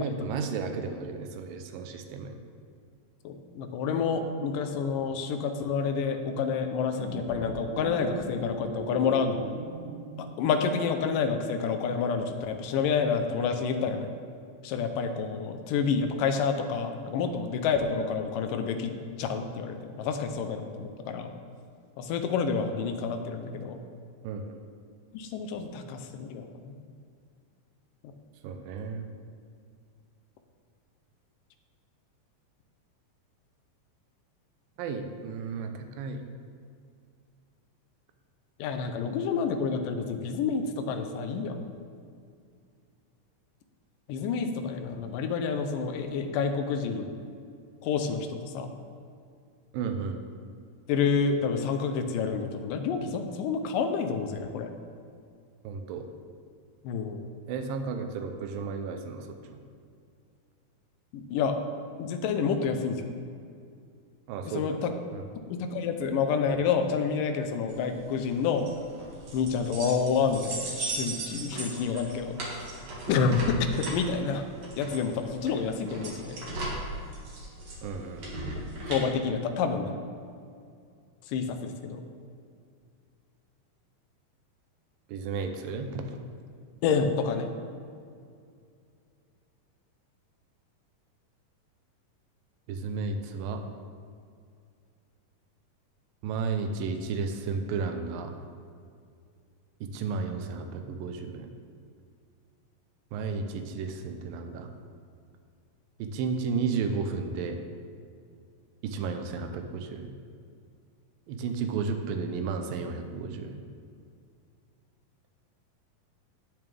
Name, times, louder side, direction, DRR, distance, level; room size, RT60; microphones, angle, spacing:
voice 1, 0.0-2.4 24.2-24.6 28.4-29.1 34.8-36.3 49.7-50.2 55.6-56.1 57.5-59.6 64.3-65.2 77.8-78.2 85.1-86.2 92.7-93.6 96.2-98.3 99.8-101.5 103.1-104.7 106.0-107.6 108.8-110.1 111.3-113.6, right 5 dB, 85° right, 6 dB, 2.6 m, -33 dB
voice 2, 3.2-9.5 10.2-14.1 14.6-21.3 22.0-23.8 25.1-26.8 38.6-41.7 44.1-47.1 47.8-48.7 50.9-54.7 56.8-57.3 61.1-61.6 62.0-63.1 64.5-64.9 65.5-68.7 69.3-72.7 73.1-74.5 74.8-76.4 78.9-80.0 81.2-82.0 86.8-87.5, left 5 dB, 80° left, 7 dB, 2.4 m, -29 dB
sound 1, 6.8-11.4, right 1 dB, 20° right, 2.1 m, -40 dB
sound 2, 67.7-79.0, right 2 dB, 50° right, 3.2 m, -37 dB
18.5 x 7.2 x 3.5 m, 2.3 s
omnidirectional pair, 4.0 m